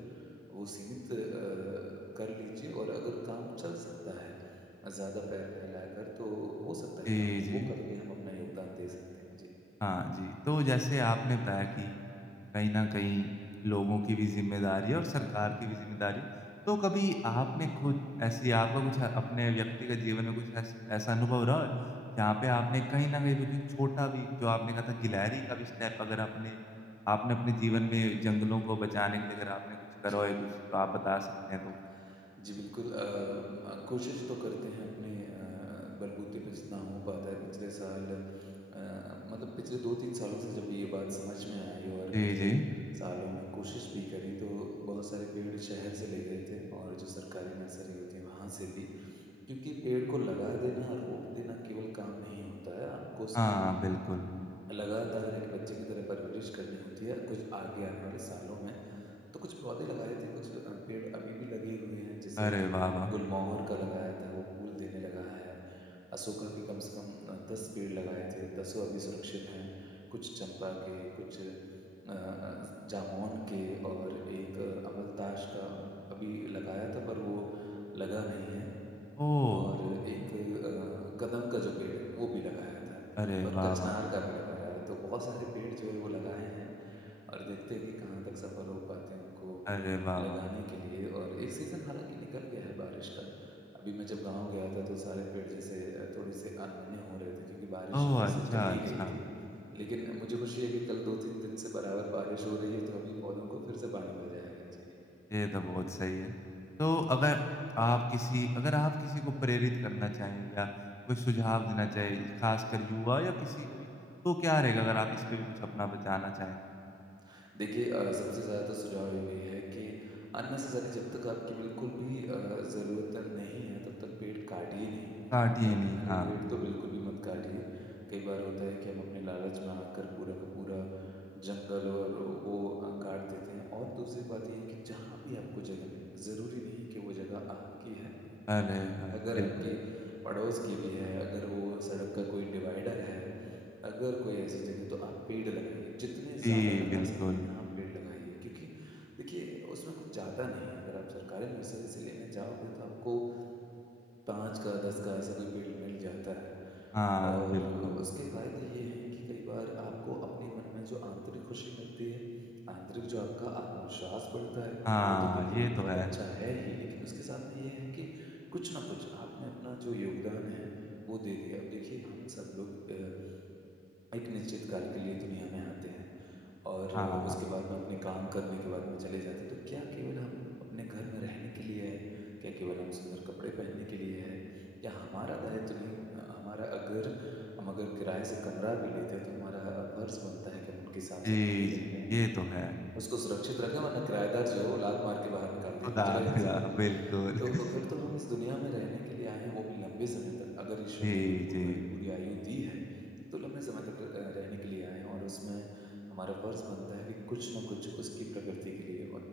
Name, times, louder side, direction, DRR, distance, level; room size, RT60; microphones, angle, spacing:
voice 1, 0.0-4.3 4.8-9.0 9.3-9.5 30.0-30.2 31.9-42.5 43.0-49.2 49.5-53.6 54.7-62.5 63.1-71.5 72.0-78.7 79.5-83.0 83.4-89.6 90.2-99.2 99.7-104.7 117.2-125.1 125.6-138.1 139.1-143.3 143.8-153.4 154.3-162.2 162.7-170.7 171.1-173.1 174.1-180.4 180.7-184.4 184.8-192.1 192.9-196.5 196.8-197.1 197.4-202.8 203.3-209.2, equal, 25° right, 0 dB, 1.6 m, -40 dB
voice 2, 7.1-7.7 9.8-12.0 12.5-13.3 13.6-16.3 16.7-21.7 22.1-26.6 27.1-29.8 30.0-31.7 42.1-42.7 53.3-54.3 62.4-63.1 79.2-79.7 83.2-84.0 89.7-90.4 97.9-99.2 105.3-106.4 106.8-107.4 107.8-110.7 111.1-113.9 114.2-116.6 125.3-126.4 138.5-139.5 146.4-147.5 156.9-158.0 164.9-166.1 176.9-177.6 191.2-192.8 195.8-197.8 201.0-201.8, left 1 dB, 15° left, 7 dB, 0.7 m, -32 dB
16.0 x 13.0 x 5.0 m, 2.8 s
head